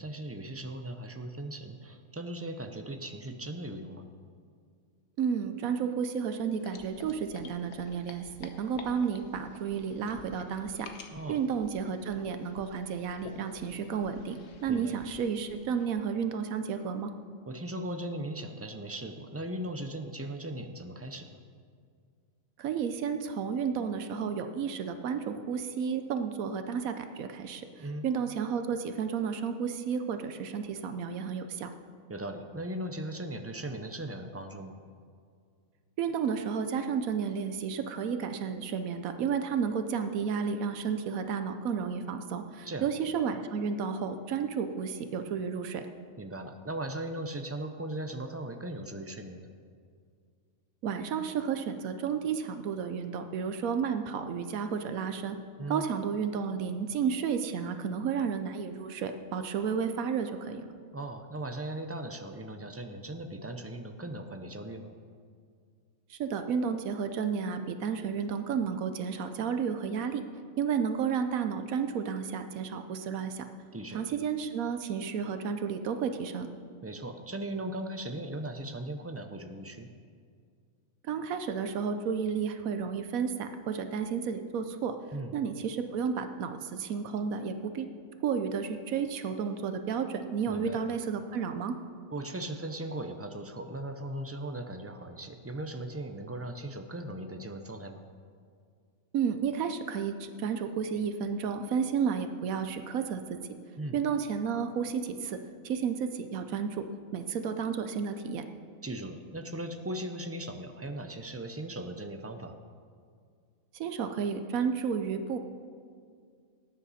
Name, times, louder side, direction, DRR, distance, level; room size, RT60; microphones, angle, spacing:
voice 1, 0.0-4.1 11.1-11.4 14.7-14.9 17.5-21.4 27.8-28.1 32.1-34.7 42.6-42.9 46.2-49.5 55.6-55.8 60.9-64.9 73.7-74.0 76.8-79.9 85.1-85.3 90.5-90.8 92.1-98.0 103.8-104.0 108.8-112.6, right 1 dB, 20° right, 6 dB, 0.4 m, -38 dB
voice 2, 5.2-10.9 11.3-17.1 22.6-31.7 36.0-45.9 50.8-55.4 55.7-60.7 66.1-70.2 70.6-73.5 73.9-76.5 81.0-85.0 85.3-87.9 88.2-91.7 99.1-103.4 103.9-106.9 107.1-108.4 113.7-115.4, right 6 dB, 85° right, 8 dB, 1.1 m, -32 dB
sound 1, 6.6-16.1, left 4 dB, 55° left, 1.2 m, -51 dB
19.0 x 9.9 x 4.2 m, 2.2 s
omnidirectional pair, 1.4 m